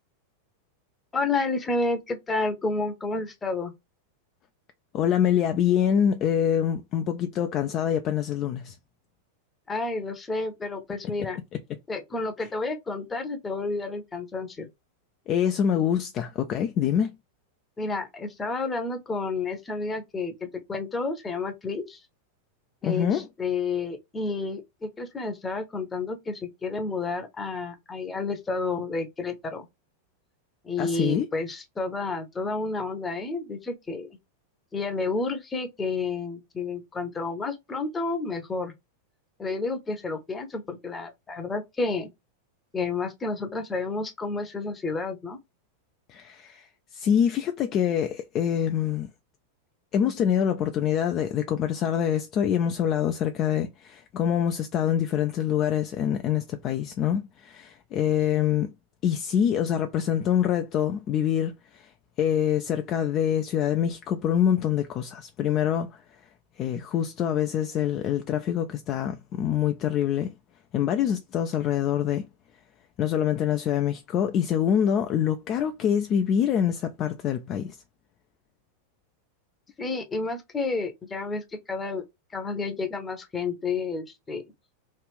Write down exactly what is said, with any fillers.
Hola Elizabeth, ¿qué tal? ¿Cómo, cómo has estado? Hola Amelia, bien, eh, un un poquito cansada y apenas es lunes. Ay, lo sé, pero pues mira, te- con lo que te voy a contar se te va a olvidar el cansancio. Eso me gusta, ¿ok? Dime. Mira, estaba hablando con esta amiga que, que te cuento, se llama Chris, Ujú. este, y ¿qué crees que me estaba contando? Que se quiere mudar a, ahí al estado de Querétaro. ¿Ah, Y sí? pues toda, toda una onda, ¿eh? Dice que, que ella le urge, que, que cuanto más pronto, mejor. Le digo que se lo pienso, porque la, la verdad que, que más que nosotras sabemos cómo es esa ciudad, ¿no? Sí, fíjate que em, hemos tenido la oportunidad de, de conversar de esto y hemos hablado acerca de cómo hemos estado en diferentes lugares en, en este país, ¿no? Em, y sí, o sea, representa un reto vivir eh, cerca de Ciudad de México por un montón de cosas. Primero, eh, justo a veces el, el tráfico que está muy terrible en varios estados alrededor de, no solamente en la Ciudad de México. Y segundo, lo caro que es vivir en esa parte del país. Sí, y más que ya ves que cada, cada día llega más gente, este,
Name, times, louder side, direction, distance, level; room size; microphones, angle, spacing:
voice 1, 1.1-3.7 9.7-11.4 11.9-14.7 17.8-20.3 20.7-22.0 22.8-29.7 30.6-34.1 34.7-38.7 39.4-42.1 42.7-45.4 79.8-82.0 82.3-84.4, left 3 dB, 15° left, 0.7 m, -30 dB
voice 2, 4.9-8.8 15.3-17.1 22.8-23.3 30.8-31.3 46.1-49.1 49.9-58.7 59.0-61.9 62.2-66.2 66.6-70.3 70.7-72.3 73.0-77.8, left 9 dB, 35° left, 0.3 m, -25 dB
3.1 x 2.4 x 3.3 m
figure-of-eight pair, 90°, 0 cm